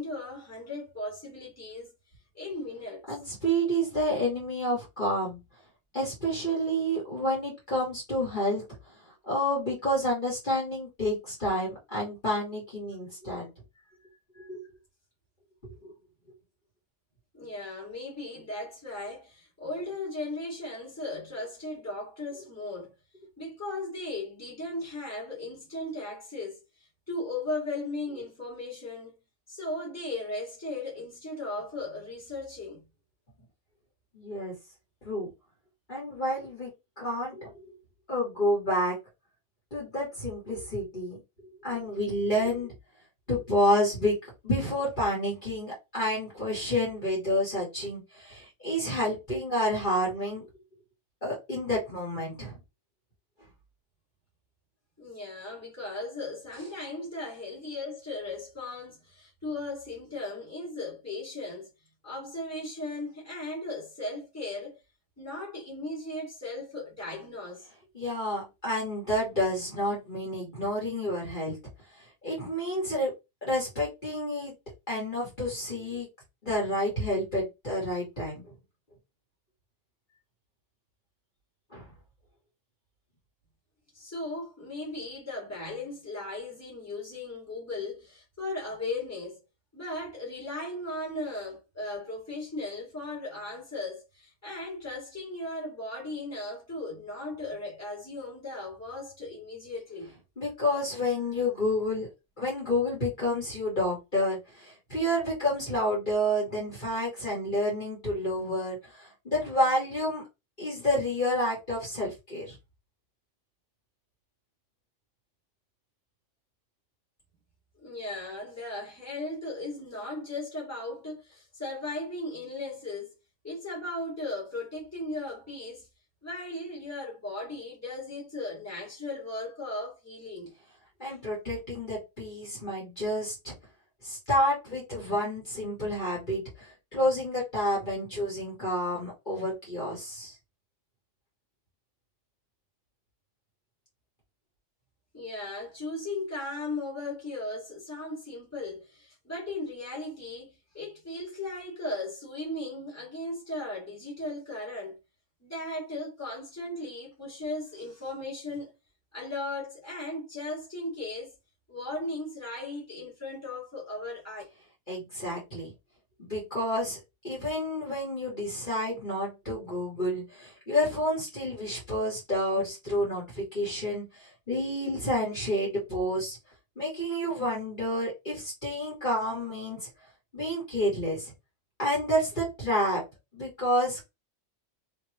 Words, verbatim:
to a hundred possibilities in And minutes. speed is the enemy of calm, especially when it comes to health, uh, because understanding takes time and panic in instant. Yeah, maybe that's why older generations uh, trusted doctors more because they didn't have instant access to overwhelming information, so they rested instead of uh, researching. Yes, true. And while we can't uh, go back to that simplicity, and we learned to pause bec- before panicking and question whether searching is helping or harming uh, in that moment. Yeah, because uh, sometimes the healthiest response to a symptom is uh, patience, observation, and self care, not immediate self diagnose. Yeah, and that does not mean ignoring your health. It means re- respecting it enough to seek the right help at the right time. So maybe the balance lies in using Google for awareness, but relying on a, a professional for answers and trusting your body enough to not re- assume the worst immediately. Because when you Google, when Google becomes your doctor, fear becomes louder than facts, and learning to lower that volume is the real act of self care. Yeah, the health is not just about surviving illnesses, it's about uh, protecting your peace while your body does its uh, natural work of healing. And protecting that peace might just start with one simple habit, closing the tab and choosing calm over chaos. Yeah, choosing calm over chaos sounds simple, but in reality, it feels like uh, swimming against a digital current that uh, constantly pushes information, alerts, and just in case warnings right in front of our eyes. Exactly. Because even when you decide not to Google, your phone still whispers doubts through notification, reels, and shared posts, making you wonder if staying calm means being careless. And that's the trap because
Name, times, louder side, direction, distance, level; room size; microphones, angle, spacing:
voice 1, 0.0-1.9 2.3-3.1 13.4-13.5 14.3-14.5 17.3-22.9 23.4-26.6 27.1-29.2 29.5-32.8 55.0-61.7 62.0-64.8 65.2-67.7 83.9-89.4 89.7-100.1 117.8-123.1 123.4-125.9 126.2-130.5 145.1-155.0 155.4-158.7 159.1-161.3 161.7-164.4, left 2 dB, 15° left, 2.0 m, -37 dB
voice 2, 3.1-5.4 5.9-8.6 9.2-13.5 14.5-14.6 15.6-15.7 34.1-34.6 35.0-35.3 35.9-37.7 38.1-39.0 39.7-42.7 43.3-50.4 51.2-52.6 67.9-71.6 72.2-73.1 73.4-74.5 74.9-76.1 76.4-78.5 81.7-81.8 100.4-102.1 102.4-110.2 110.6-112.6 131.0-133.5 134.0-140.3 164.9-165.7 166.2-167.0 167.2-176.4 176.8-179.8 180.3-181.3 181.8-183.0 183.3-184.0, equal, 40° left, 1.8 m, -29 dB
3.3 x 3.1 x 3.0 m
omnidirectional pair, 1.2 m